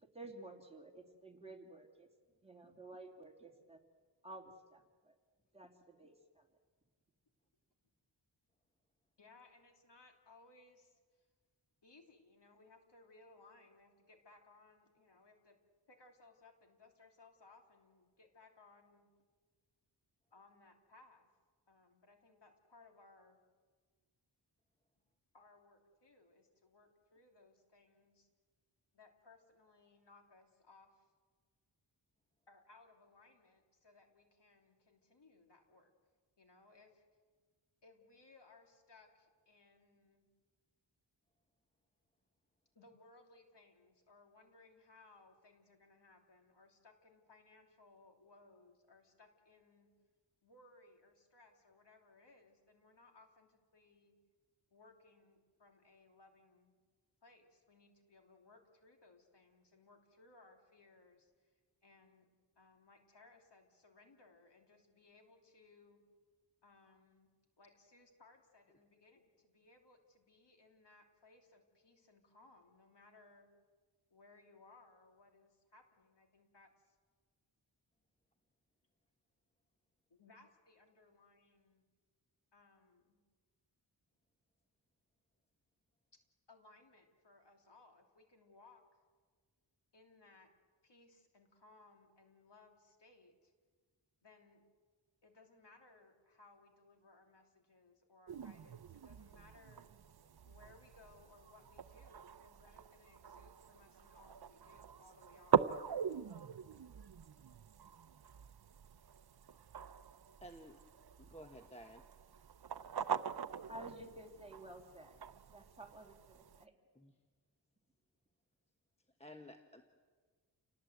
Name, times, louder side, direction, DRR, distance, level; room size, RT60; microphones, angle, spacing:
voice 1, 0.0-2.1 2.4-3.8 4.2-5.1 5.5-6.5 113.7-115.2 115.5-116.7, right 1 dB, 15° right, 2 dB, 2.9 m, -53 dB
voice 2, 9.2-11.3 11.8-15.6 15.9-19.1 20.3-21.3 21.7-23.4 25.3-28.3 28.9-31.1 32.5-35.9 36.4-37.0 37.8-40.3 42.7-49.9 50.4-54.2 54.7-56.8 57.2-61.5 61.8-62.3 62.6-66.0 66.6-67.3 67.6-73.5 74.1-77.0 80.1-81.9 82.5-83.2 86.5-88.8 89.9-90.5 90.8-93.5 94.2-94.6 95.2-99.9 100.4-105.8, left 3 dB, 65° left, 3 dB, 3.1 m, -64 dB
sound 1, 98.3-116.6, right 7 dB, 55° right, 0.7 m, -42 dB
voice 3, 110.4-110.8 111.2-112.0 116.9-117.1 119.2-119.8, equal, 15° left, 5 dB, 1.3 m, -53 dB
29.5 x 19.0 x 8.0 m, 1.5 s
wide cardioid pair, 85°, 44 cm